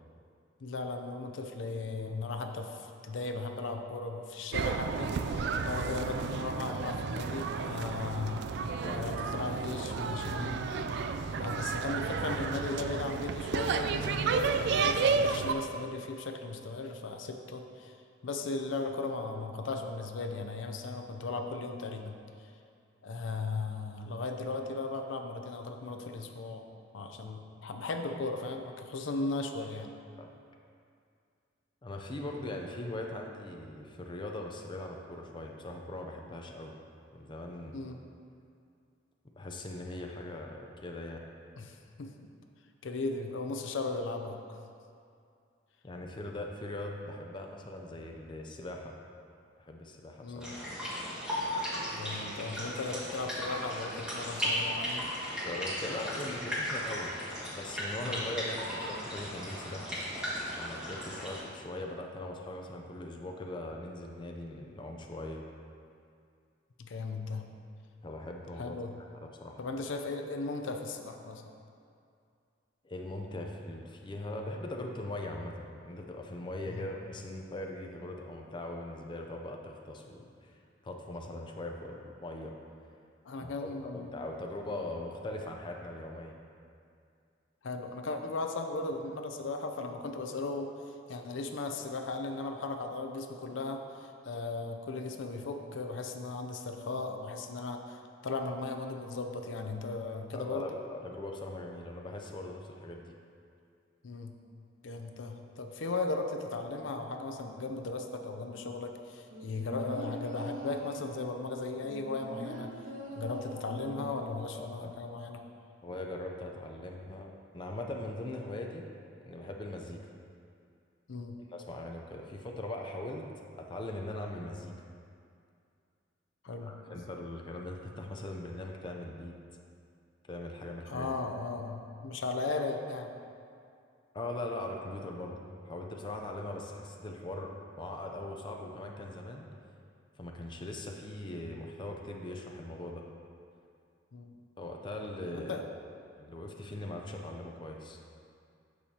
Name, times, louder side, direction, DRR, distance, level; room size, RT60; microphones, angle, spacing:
voice 1, 0.6-8.6 8.9-10.7 11.3-18.0 18.2-22.2 22.4-22.5 23.0-26.6 26.9-29.9 37.7-38.0 41.6-42.3 42.8-44.6 50.2-50.5 51.9-55.1 58.0-58.3 66.8-67.5 68.6-69.0 69.6-71.5 76.7-76.9 83.2-84.1 87.6-100.7 104.0-104.4 104.8-112.7 113.1-115.4 121.1-121.4 126.4-126.9 130.9-133.1 144.1-144.3 145.3-145.6, left 3 dB, 75° left, 5 dB, 0.5 m, -37 dB
sound 1, 4.5-15.5, right 5 dB, 60° right, 0.3 m, -32 dB
voice 2, 8.8-9.6 30.2-30.3 31.8-36.7 37.1-37.8 39.4-41.2 45.8-49.0 49.6-50.5 55.4-57.1 57.5-60.0 60.5-65.4 68.0-68.8 69.2-69.6 72.8-80.3 80.8-82.5 83.4-86.4 100.3-103.1 114.6-114.9 115.8-118.9 119.2-120.0 121.5-123.3 123.6-124.7 126.6-129.3 130.3-131.1 134.1-135.4 135.7-139.5 140.2-143.0 144.6-145.5 146.2-148.0, left 1 dB, 25° left, 2 dB, 0.5 m, -40 dB
sound 2, 50.4-61.4, equal, 5° right, 1.8 m, -36 dB
sound 3, 109.3-111.2 111.8-114.2 114.5-114.6, equal, 45° right, 1.3 m, -42 dB
8.6 x 6.2 x 2.8 m, 2.4 s
head